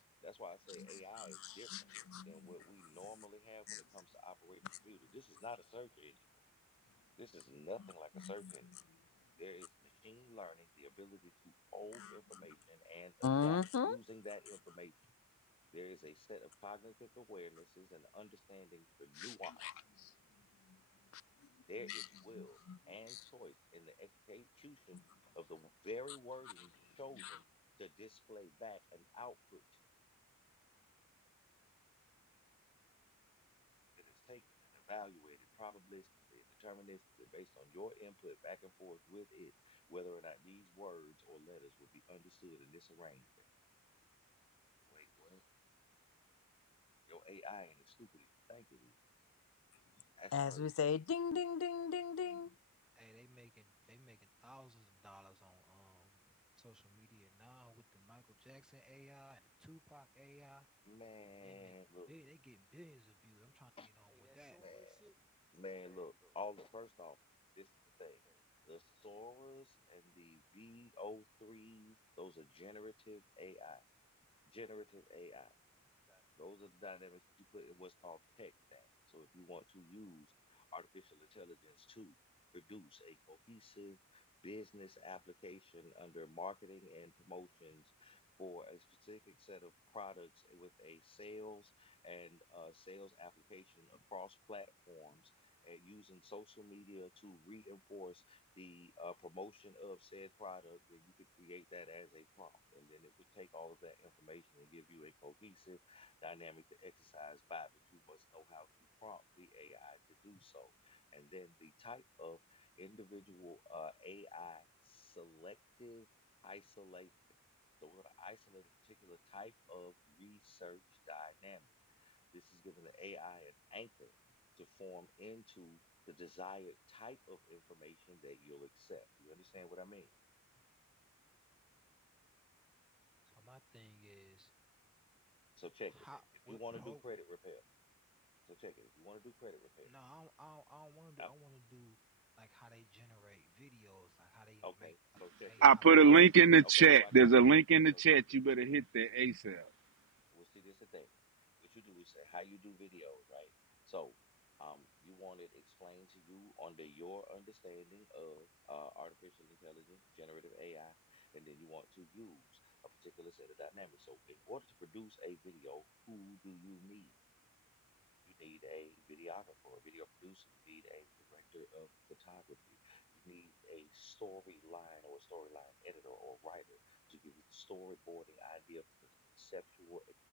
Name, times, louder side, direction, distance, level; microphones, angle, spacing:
voice 1, 0.2-1.9 2.2-6.2 7.2-8.7 9.4-14.9 15.7-19.6 21.7-22.6 22.9-27.4 27.8-29.6 34.0-34.4 34.7-43.3 44.9-45.4 47.1-48.9 50.2-50.6 60.9-62.1 63.8-63.9 64.6-64.9 65.5-67.2 67.6-67.7 68.0-68.2 68.6-73.8 74.5-75.5 76.4-77.2 77.5-78.9 79.1-82.1 82.5-101.1 101.4-108.7 109.0-116.1 116.4-117.1 117.8-121.7 122.0-124.1 124.6-125.8 126.1-130.1 135.6-136.0 136.5-137.6 138.5-139.9 141.2-141.3 144.6-145.7 146.0-146.3 146.6-147.3 147.9-148.4 150.3-151.1 151.6-153.5 153.9-154.1 154.6-167.1 168.3-171.9 172.2-178.8 179.4-180.0, left 3 dB, 25° left, 2.7 m, -53 dB
voice 2, 1.1-2.5 3.7-3.8 13.2-14.0 19.2-19.3 19.6-19.7 20.0-20.1 21.1-21.2 21.9-22.0 22.4-22.8 23.1-23.2 27.2-27.4 50.3-52.5, left 7 dB, 70° left, 0.4 m, -38 dB
voice 3, 53.0-60.7 61.2-65.1 65.9-66.3 68.3-68.4 76.1-76.2 133.3-134.5 135.9-137.0 139.8-142.0 142.4-144.9 145.4-146.3, equal, 5° right, 5.4 m, -61 dB
voice 4, 145.6-149.7, right 6 dB, 65° right, 0.7 m, -24 dB
head